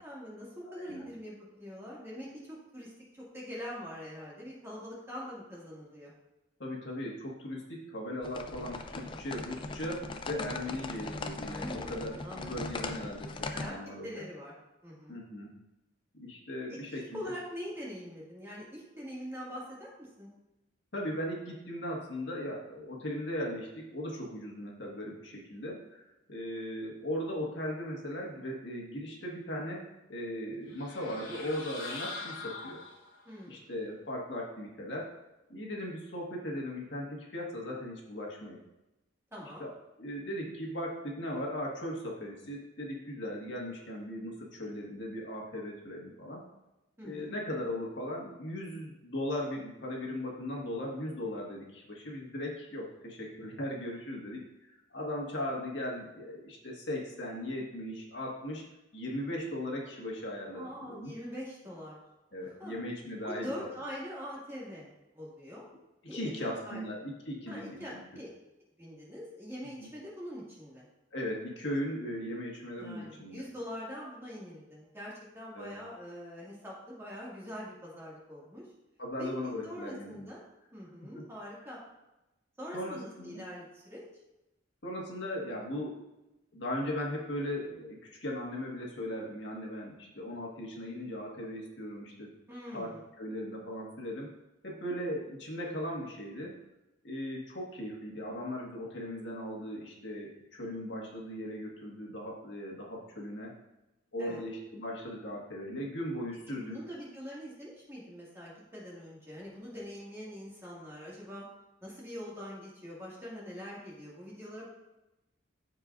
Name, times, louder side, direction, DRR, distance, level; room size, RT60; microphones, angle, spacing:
voice 1, 0.0-6.1 11.5-12.7 13.5-13.8 14.0-14.5 14.8-15.2 16.7-20.3 33.3-33.7 39.3-39.7 47.0-47.3 60.5-62.0 62.4-62.7 63.2-65.7 66.1-66.8 67.5-68.3 68.8-70.9 72.8-78.7 79.2-79.3 79.6-80.4 80.7-81.8 82.6-84.0 92.5-93.0 104.2-104.4 106.5-111.5 111.8-114.7, equal, 15° right, -6 dB, 2.1 m, -44 dB
voice 2, 0.6-1.1 6.6-14.2 15.1-15.5 16.2-17.2 20.9-32.8 33.5-35.1 35.5-38.6 39.6-39.7 40.0-46.4 47.0-54.4 54.9-58.6 58.9-61.1 62.3-63.7 66.0-68.0 69.8-69.9 71.1-73.4 75.5-75.7 79.0-80.2 81.1-81.2 82.7-83.4 84.8-86.0 86.5-92.3 92.7-94.3 94.6-96.6 97.0-103.5 104.1-106.8, left 1 dB, 60° left, -2 dB, 1.7 m, -38 dB
sound 1, 8.2-13.7, left 3 dB, 25° left, 0.4 m, -39 dB
sound 2, 30.7-33.3, left 3 dB, 80° left, 1.3 m, -42 dB
13.5 x 4.7 x 2.6 m, 0.97 s
head